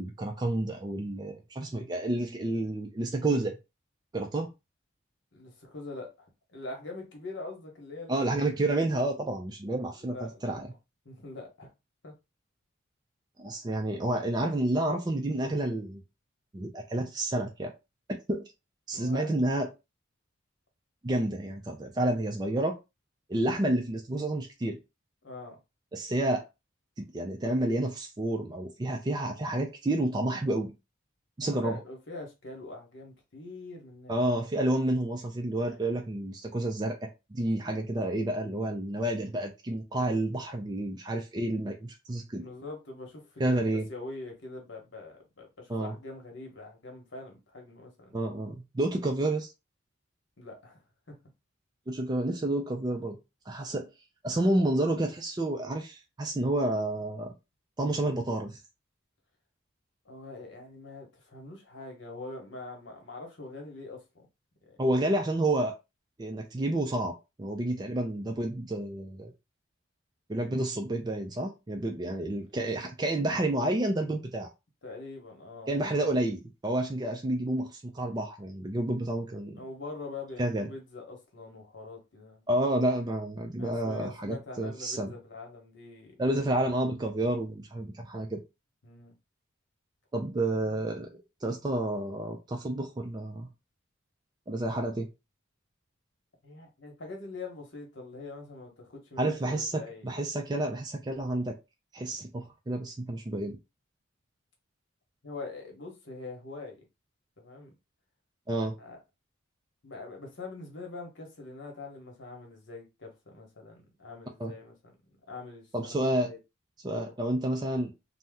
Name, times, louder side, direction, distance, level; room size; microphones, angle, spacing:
voice 1, 0.0-3.6 4.1-4.5 8.1-10.7 13.4-16.0 16.5-17.7 18.3-18.4 18.9-19.7 21.0-22.7 23.3-24.8 25.9-26.4 27.0-30.7 31.4-31.8 34.1-42.5 43.4-43.9 45.7-45.9 48.1-49.5 51.9-53.2 53.5-53.9 54.2-57.3 57.8-58.6 64.8-65.7 66.2-69.3 70.3-74.5 75.7-79.6 80.4-80.7 82.5-85.1 86.2-88.4 90.1-91.1 91.4-93.5 94.5-95.1 99.2-101.5 101.9-103.6 108.5-108.8 114.4-114.5 115.7-116.3 116.8-117.9, right 1 dB, 20° right, 0.4 m, -30 dB
voice 2, 5.3-8.3 10.0-10.6 11.0-11.7 12.0-12.1 18.9-19.3 25.2-25.6 31.6-34.2 35.7-35.8 42.3-48.2 50.4-50.8 51.1-51.2 60.0-64.3 64.7-64.8 74.8-75.7 79.6-82.4 83.6-86.2 88.8-89.1 96.4-100.1 105.2-106.9 107.4-107.7 108.8-109.0 109.8-114.9 115.3-116.0 116.3-116.4 116.9-117.1, left 3 dB, 60° left, 1.0 m, -43 dB
2.8 x 2.0 x 3.5 m
head